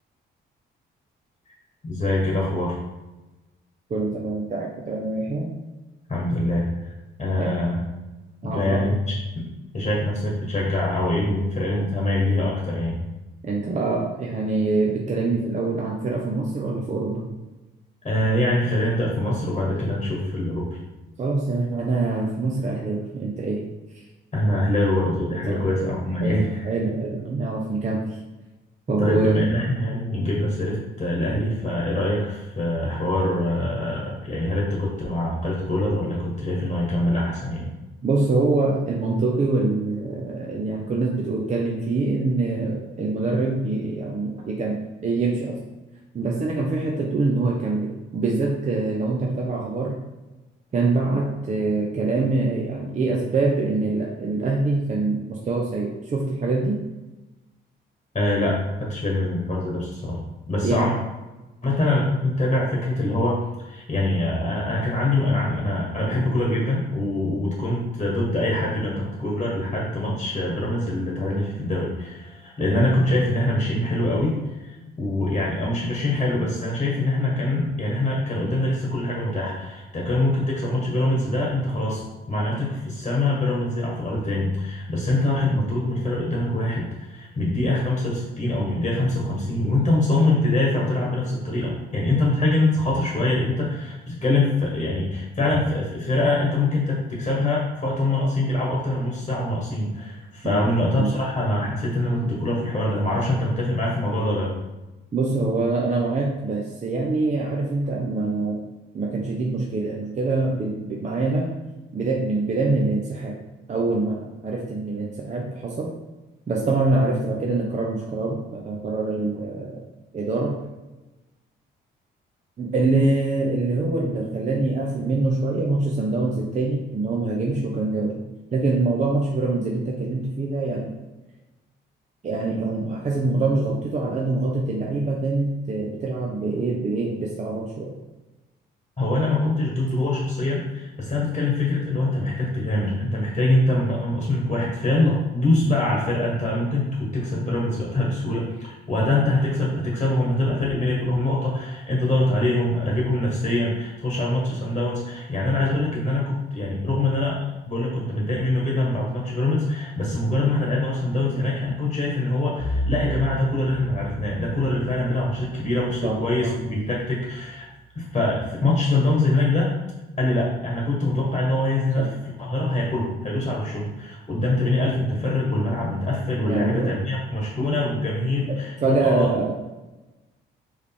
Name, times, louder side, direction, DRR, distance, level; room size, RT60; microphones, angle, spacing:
voice 1, 1.8-2.8 6.1-6.9 7.2-7.8 8.4-8.9 9.3-9.5 9.7-13.0 18.0-20.7 24.3-26.7 29.0-37.7 58.1-60.2 60.5-60.9 61.6-104.5 139.0-157.4 157.7-167.6 167.9-169.7 170.2-179.3, left 2 dB, 30° left, -3 dB, 1.3 m, -24 dB
voice 2, 3.9-5.5 7.4-7.5 8.4-8.8 13.4-17.3 21.2-23.6 25.5-25.7 26.2-28.0 28.9-29.5 38.0-45.6 46.1-50.0 50.7-56.8 60.6-60.9 72.6-72.7 100.4-100.6 100.9-101.1 105.1-108.6 108.9-111.5 111.9-113.4 113.7-115.9 116.5-119.8 120.1-120.6 122.6-128.2 128.5-130.9 132.2-137.9 166.0-166.5 172.0-172.1 176.4-177.0 178.5-179.5, right 3 dB, 35° right, -1 dB, 0.7 m, -24 dB
Bowed string instrument, 162.6-167.2, right 1 dB, 85° left, 0.8 m, -33 dB
4.6 x 3.2 x 3.5 m, 1.1 s
cardioid pair, 90°, 20 cm